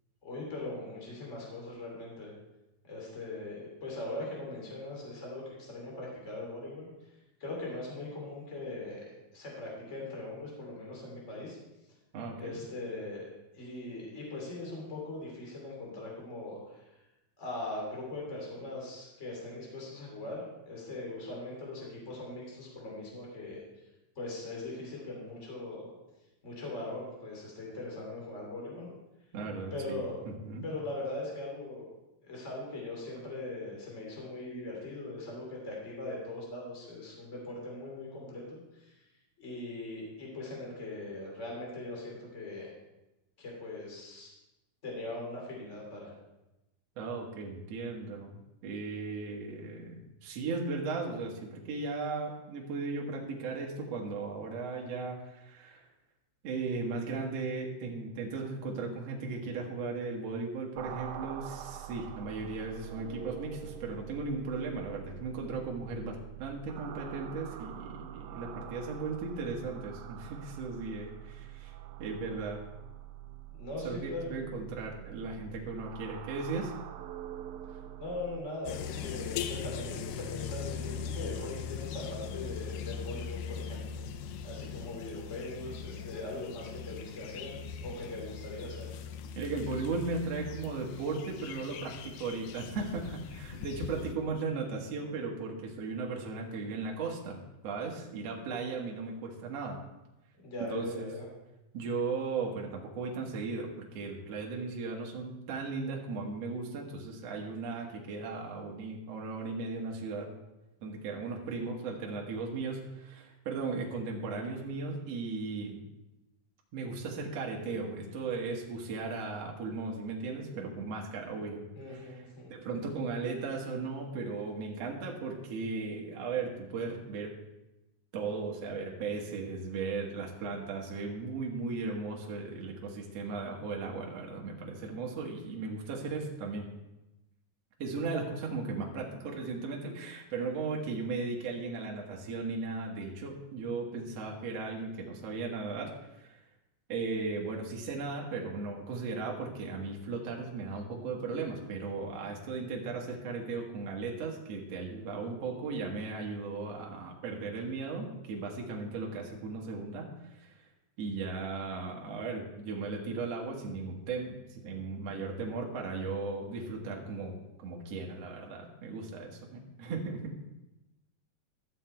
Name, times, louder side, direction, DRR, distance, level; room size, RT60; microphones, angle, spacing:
voice 1, 0.2-2.3 2.8-6.9 7.4-11.6 12.4-13.3 13.5-16.8 17.4-23.6 24.1-25.9 26.4-28.9 29.7-30.2 30.6-31.9 32.2-39.0 39.4-42.7 43.4-44.3 44.8-46.1 73.5-74.3 78.0-84.0 84.4-88.9 100.4-101.2 121.7-122.5, left 2 dB, 20° left, -2 dB, 3.0 m, -40 dB
voice 2, 12.1-12.6 29.3-30.6 47.0-48.4 48.6-55.9 56.4-71.7 72.0-72.6 73.8-76.7 77.7-77.8 89.4-99.8 100.7-101.1 101.7-110.3 110.8-115.9 116.7-127.3 128.1-136.6 137.8-146.4 146.9-160.6 161.0-167.3 167.6-170.2, right 4 dB, 55° right, -1 dB, 2.3 m, -37 dB
sound 1, 60.8-78.4, right 11 dB, 90° right, 2.4 m, -45 dB
sound 2, 78.7-94.1, left 7 dB, 80° left, 2.1 m, -40 dB
13.5 x 7.2 x 4.4 m, 0.96 s
omnidirectional pair, 3.9 m